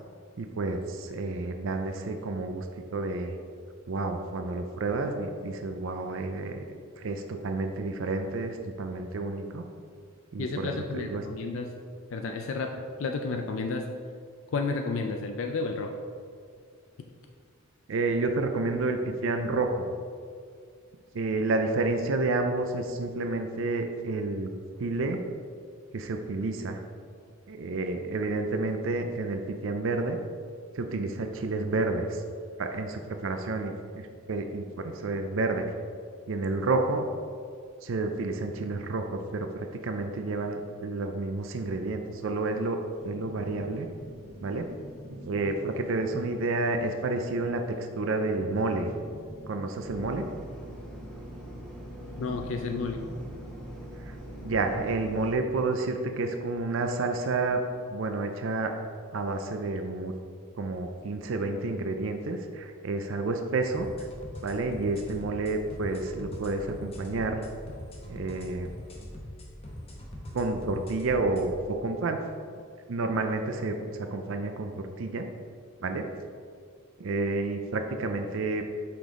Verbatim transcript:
Y pues eh, dan ese como gustito de wow, cuando lo pruebas dices wow, eh, es totalmente diferente, es totalmente único. Y Y ese por eso plato que te me digo eso. recomiendas, perdón, ese rap- plato que me recomiendas, ¿cuál me recomiendas, el verde o el rojo? Eh, yo te recomiendo el pipián rojo. Eh, la diferencia de ambos es simplemente el chile que se utiliza. Eh, evidentemente en el pipián verde se utiliza chiles verdes pa- en su preparación y, y por eso es verde. Y en el rojo se utilizan chiles rojos, pero prácticamente llevan los mismos ingredientes, solo es lo, es lo variable, ¿vale? Eh, para que te des una idea, es parecido en la textura del mole. ¿Conoces el mole? No, ¿qué es el mole? Ya, el mole puedo decirte que es como una salsa, bueno, hecha a base de mu- como quince, veinte ingredientes. Es algo espeso, ¿vale? Y este mole pues lo puedes acompañar eh, con tortilla o, o con pan. Normalmente se, se acompaña con tortilla, ¿vale? Eh, y prácticamente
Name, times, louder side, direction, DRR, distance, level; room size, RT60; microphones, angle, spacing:
voice 1, 0.4-2.7 2.9-3.4 3.9-9.6 10.3-11.2 17.9-19.9 21.1-24.5 24.8-25.2 25.9-26.8 27.5-30.2 30.7-32.2 32.6-35.6 36.3-37.0 37.8-42.8 43.1-43.9 44.4-44.7 45.1-48.9 49.5-50.2 54.0-54.2 54.4-57.6 57.9-58.7 59.1-60.1 60.6-63.9 64.4-67.4 68.1-68.7 70.3-72.2 72.9-75.3 75.8-76.1 77.0-78.6, right 3 dB, 60° right, 5 dB, 0.4 m, -30 dB
voice 2, 10.4-11.8 12.1-12.7 13.0-13.9 14.5-15.9 52.2-53.1, left 4 dB, 60° left, 4 dB, 0.4 m, -31 dB
sound 1, 42.9-54.9, equal, 30° right, 0.8 m, -48 dB
sound 2, 49.8-55.4, right 1 dB, 5° left, 0.9 m, -42 dB
sound 3, 63.7-71.5, left 1 dB, 25° left, 0.8 m, -42 dB
5.9 x 5.1 x 3.7 m, 2.2 s
head